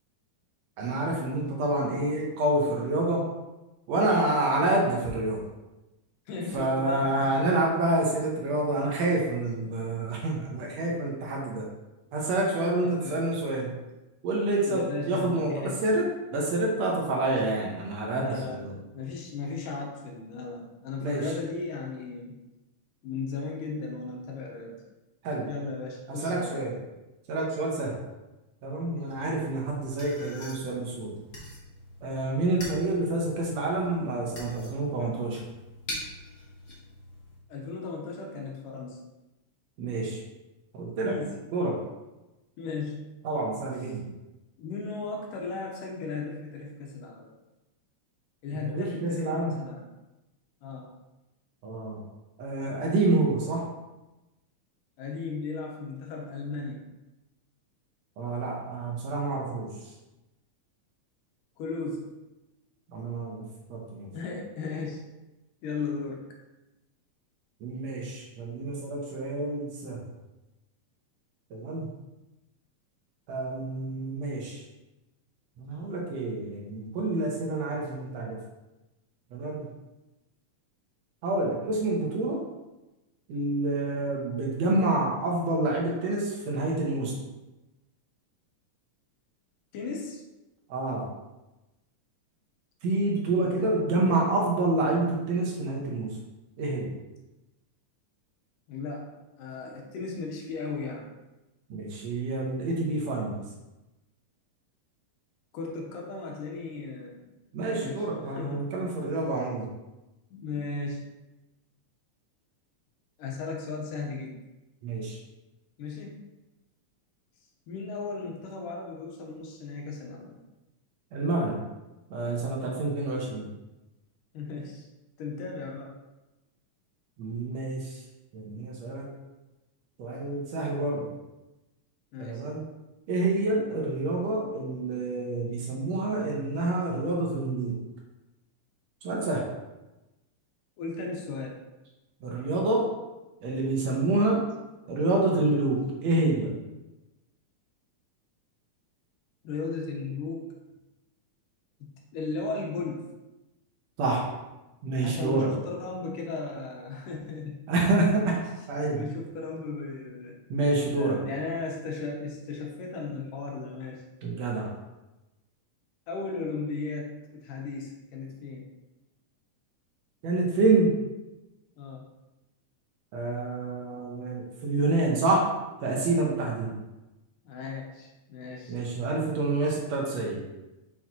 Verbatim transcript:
انا عارف ان انت طبعا ايه قوي في الرياضه، وانا على قد في الرياضه. فهنلعب بقى اسئله رياضه. انا خايف من ال... انا خايف من التحدي ده. هسألك سؤال وانت تسألني سؤال، واللي يكسب ماشي. ياخد نقطه. بس يا ريت بس يا ريت تعطف عليا، يعني انا على قد لا في لا، الرياضه. مفيش مفيش عطف، لا لا، انا في الرياضه ماشي. دي يعني من زمان جدا وانا متابع رياضه. حلو. يلا يا باشا خش هسألك سؤال. عليا. هسألك سؤال سهل. تمام، وانا عارف ان حد زيك هيجاوب السؤال بسهوله. آه مين الفريق اللي فاز بكأس العالم آه، سنة ألفين وتمنتاشر؟ ألفين وتمنتاشر كانت فرنسا. ماشي. قلت لك ايزي. دورك. ماشي. طبعا سهل جدا. مين هو اكتر لاعب سجل اهداف في تاريخ كاس العالم؟ في تاريخ الهداف كأس التاريخي العالم. لكاس العالم. اه. اه. آه، قديم هو صح؟ قديم، بيلعب في منتخب المانيا. اه لا، آه بصراحة ما اعرفوش. كلوز. انا فكرت ماشي. ماشي. يلا دورك. ماشي، خليني اسألك سؤال سهل. تمام. آم، ماشي. انا هقول لك ايه، يعني كل الأسئلة انا عارف ان انت عارفها. تمام. هقول لك اسم البطولة اللي بتجمع افضل لعيبة تنس في نهاية الموسم. تنس. اه. في بطولة كده بتجمع افضل لعيبة التنس في نهاية الموسم. ايه هي؟ لا. آه التنس ماليش فيه قوي يعني. مش هي الاي تي بي فاينلز؟ كرة القدم هتلاقيني. آه، ماشي ماشي. دورك، ما انا بتكلم في الرياضة عموما. ماشي. هسألك سؤال سهل جدا. ماشي. ماشي. مين أول منتخب عربي بيوصل نص نهائي كأس العالم؟ المغرب. آه سنة ألفين واتنين وعشرين. ماشي. أنت متابع بقى. ماشي، يعني اسألك سؤال سهل برضه. ماشي. تمام. ايه هي الرياضة اللي بيسموها انها رياضة الملوك؟ سؤال سهل. قول تاني السؤال. الرياضة اللي بيسموها رياضة الملوك ايه هي؟ رياضة الملوك. اللي هو الجولف. صح. ماشي عشان دورك. شفت ترامب كده. ايوه. شفت ترامب ب- ماشي بتاع. دورك. يعني أنا استش... استشفيتها من الحوار ده. ماشي. جدع. أول أولمبياد حديثة كانت فين؟ كانت فين؟ اه. آه في اليونان صح؟ في أثينا بالتحديد. عاش. ماشي. ماشي، في ألف وتمنمية وستة وتسعين.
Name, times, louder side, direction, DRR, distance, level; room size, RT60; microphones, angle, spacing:
voice 1, 0.8-3.2 3.9-5.4 6.5-11.7 12.1-13.8 14.2-18.7 21.0-21.3 25.2-25.5 26.1-26.8 27.3-28.0 28.6-31.2 32.0-35.4 39.8-40.2 40.7-41.2 41.5-41.8 43.2-44.1 48.6-49.6 51.6-52.0 52.4-53.7 58.2-59.7 62.9-63.4 63.7-64.1 67.6-70.0 71.5-71.9 73.3-74.6 75.6-78.4 79.3-79.7 81.2-82.4 83.3-87.1 90.7-91.1 92.8-96.1 96.6-96.9 101.7-103.4 107.5-109.7 114.8-115.2 121.1-121.6 122.1-123.5 127.2-128.0 128.3-129.1 130.0-131.1 132.2-132.6 133.1-137.8 139.0-139.4 142.2-142.9 143.4-144.4 144.9-146.5 154.0-154.3 154.8-155.5 157.7-158.4 158.7-159.1 160.5-161.2 164.2-164.7 170.2-170.9 173.1-175.5 175.8-176.7 178.7-180.4, right 2 dB, 65° right, -2 dB, 1.9 m, -28 dB
voice 2, 6.3-7.1 12.8-13.2 14.6-15.8 18.1-22.4 23.0-24.8 25.5-26.7 37.5-39.0 41.0-41.4 42.6-43.2 44.6-47.3 48.4-49.9 50.6-50.9 55.0-56.9 61.6-62.1 64.1-65.0 65.6-66.2 89.7-90.2 93.4-93.7 98.7-99.1 99.4-101.1 105.5-107.3 107.7-108.7 110.3-111.0 113.2-114.4 115.8-116.2 117.7-120.4 124.3-124.9 125.2-125.9 132.1-132.4 140.8-141.6 149.4-150.5 151.8-153.0 155.0-157.7 158.9-160.4 160.9-164.0 166.1-168.6 171.8-172.1 177.4-178.8, left 4 dB, 85° left, 0 dB, 2.6 m, -36 dB
sound 1, 29.0-37.4, left 1 dB, 40° left, 1.0 m, -44 dB
6.3 x 5.9 x 2.9 m, 1.0 s
omnidirectional pair, 3.6 m